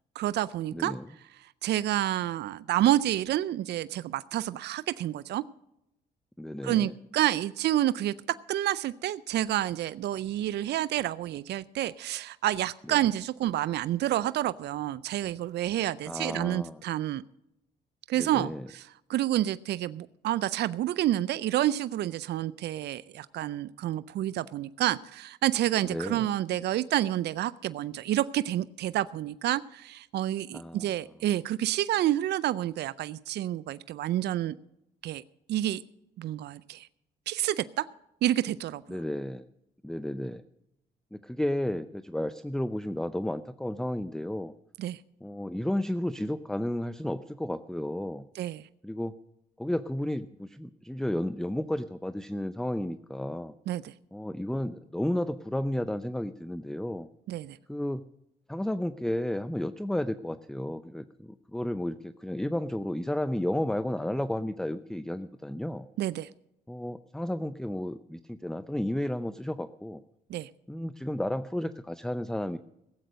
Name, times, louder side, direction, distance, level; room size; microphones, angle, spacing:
voice 1, 0.2-0.9 1.6-5.4 6.6-8.1 8.5-17.2 18.1-34.5 35.0-35.2 35.5-35.8 36.2-36.9 37.3-37.9 38.2-38.8 44.8-45.0 48.4-48.7 53.7-53.9 57.3-57.6 66.0-66.3 70.3-70.5, right 13 dB, 70° right, 0.5 m, -29 dB
voice 2, 0.7-1.1 6.4-6.9 12.9-13.0 16.1-16.8 18.1-18.7 25.9-26.3 30.5-30.9 38.9-39.4 39.8-40.4 41.1-44.5 45.2-48.2 48.8-49.1 49.6-53.5 54.1-57.1 57.7-58.0 58.5-65.9 66.7-70.0 70.7-72.6, left 1 dB, 5° left, 0.5 m, -32 dB
17.0 x 7.9 x 6.4 m
cardioid pair, 75°, 18 cm